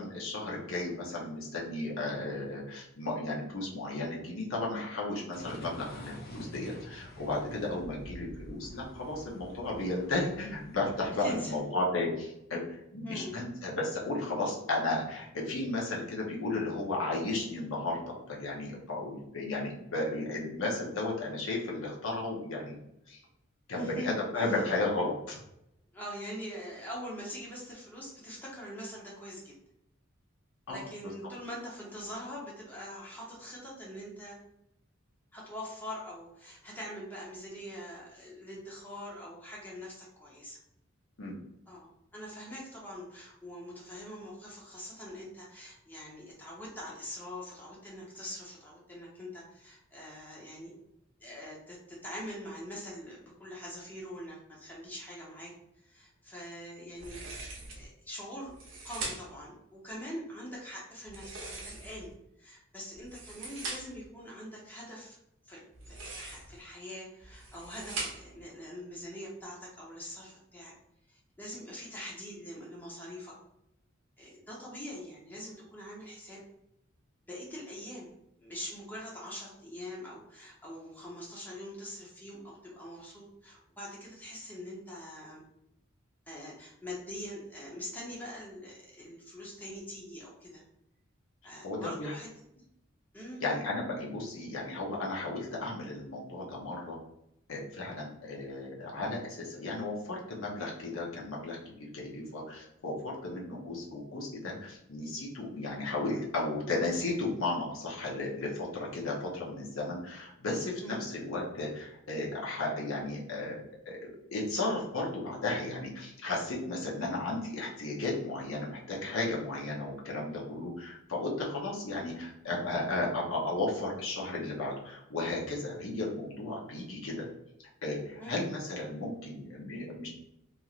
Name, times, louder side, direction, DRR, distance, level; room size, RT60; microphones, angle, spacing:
voice 1, 0.0-22.8 23.1-23.2 23.7-25.4 30.7-30.8 41.2-41.4 91.6-92.2 93.4-97.0 97.5-127.3 127.8-130.1, left 2 dB, 90° left, -3 dB, 0.8 m, -34 dB
sound 1, 5.3-11.7, left 1 dB, 50° left, 0.6 m, -47 dB
voice 2, 11.0-11.5 13.0-13.3 23.7-24.6 25.9-29.5 30.7-34.4 35.3-40.6 41.7-50.7 51.2-55.5 55.8-58.5 58.8-62.1 62.4-65.2 65.4-70.7 71.1-73.3 74.2-76.4 77.3-78.1 78.4-85.4 86.3-90.6 91.4-92.3 93.1-93.4 110.8-111.1 128.2-128.4, equal, 10° left, -5 dB, 0.7 m, -44 dB
sound 2, 57.0-57.9 58.5-59.5 61.0-62.1 62.9-64.1 65.7-66.6 67.2-68.4, right 3 dB, 65° right, 0.8 m, -41 dB
3.1 x 2.6 x 2.4 m, 0.80 s
head